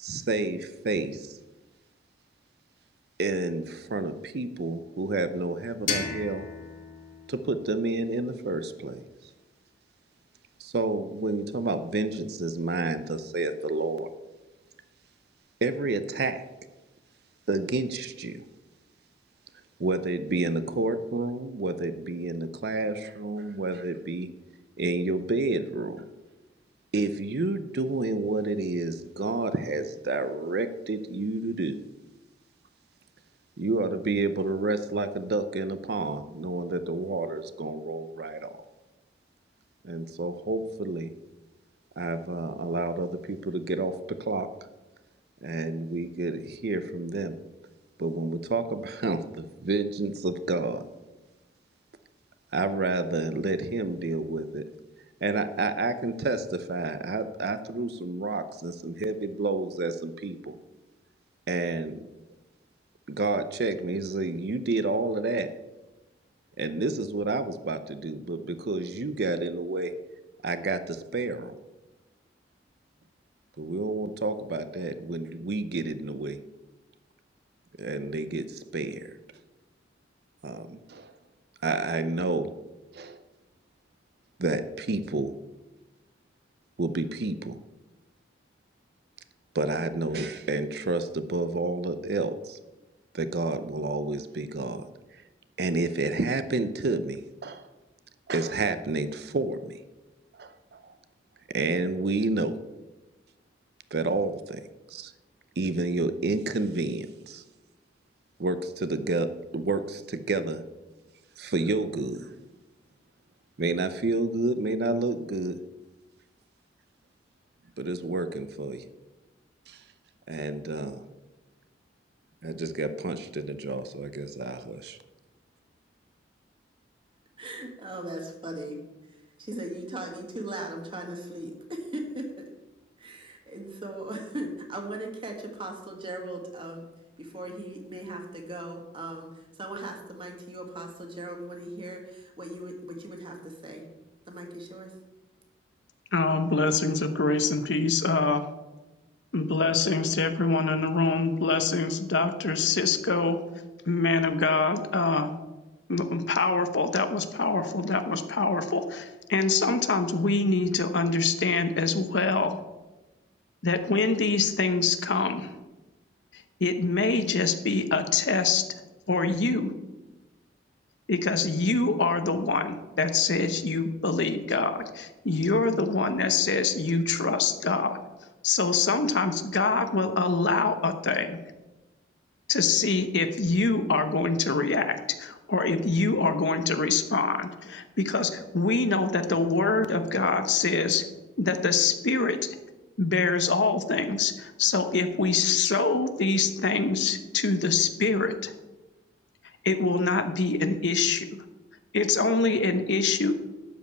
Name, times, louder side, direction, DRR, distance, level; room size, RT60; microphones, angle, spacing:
voice 1, 0.0-1.4 3.2-6.5 7.3-9.0 10.6-14.1 15.6-16.5 17.5-18.4 19.8-24.3 24.8-26.1 26.9-31.8 33.6-38.5 39.8-41.1 42.0-44.5 45.4-47.4 48.0-50.8 52.5-54.6 55.2-60.5 61.5-62.0 63.1-65.5 66.6-69.9 70.4-71.5 73.6-76.4 77.8-79.1 80.4-81.1 81.6-82.5 82.9-83.2 84.4-85.4 86.8-87.6 89.5-92.6 93.1-94.8 95.6-97.7 98.3-99.8 100.3-100.9 101.5-102.6 103.9-104.6 104.9-105.1 105.6-107.4 108.4-110.6 111.4-112.4 113.6-115.6 117.8-118.9 119.7-119.8 120.3-121.0 122.4-125.0, right 2 dB, 60° right, 12 dB, 0.6 m, -29 dB
sound 1, 5.9-8.7, left 5 dB, 45° left, 1.9 m, -36 dB
voice 2, 127.4-128.8 129.4-132.4 133.0-136.9 137.2-143.8 144.3-144.9, right 1 dB, 30° right, 3 dB, 1.7 m, -38 dB
voice 3, 146.1-148.4 149.3-153.4 153.9-155.3 155.9-162.5 163.6-165.5 166.6-168.8 169.1-169.7 171.1-178.0 178.4-181.4 182.5-191.0 191.4-192.6 193.0-198.5 199.6-201.3 201.9-203.3, left 4 dB, 75° left, 9 dB, 0.9 m, -25 dB
12.0 x 5.3 x 7.9 m, 1.1 s
head